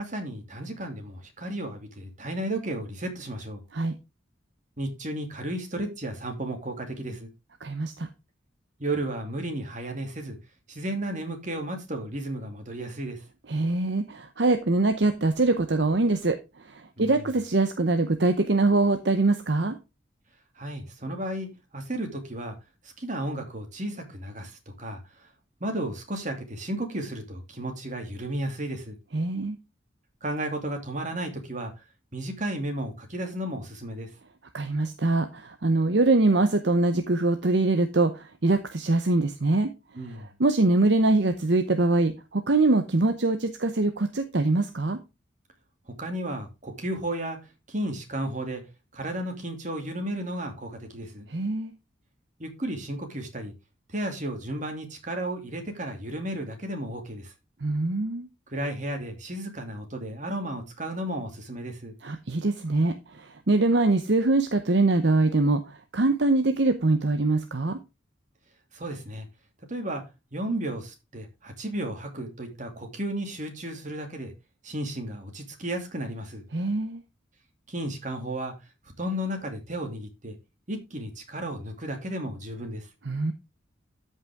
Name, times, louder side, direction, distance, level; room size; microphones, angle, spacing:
voice 1, 0.0-3.6 4.8-7.3 8.8-10.4 10.7-13.2 17.0-17.2 20.6-22.6 23.0-25.3 25.6-29.0 30.2-31.7 32.1-34.1 39.9-40.3 46.0-47.4 47.7-48.6 48.9-51.3 52.4-53.5 53.9-57.3 58.5-61.9 68.7-69.3 69.7-70.0 70.3-74.3 74.6-76.4 77.7-78.5 79.0-80.3 80.7-82.9, right 1 dB, 40° right, 2.6 m, -33 dB
voice 2, 7.6-8.1 13.5-16.4 16.6-19.8 29.1-29.6 34.5-39.7 40.4-45.0 51.3-51.7 57.6-58.3 62.0-67.8 76.5-77.0 83.0-83.3, right 2 dB, 60° right, 0.8 m, -23 dB
13.0 x 5.6 x 3.6 m
head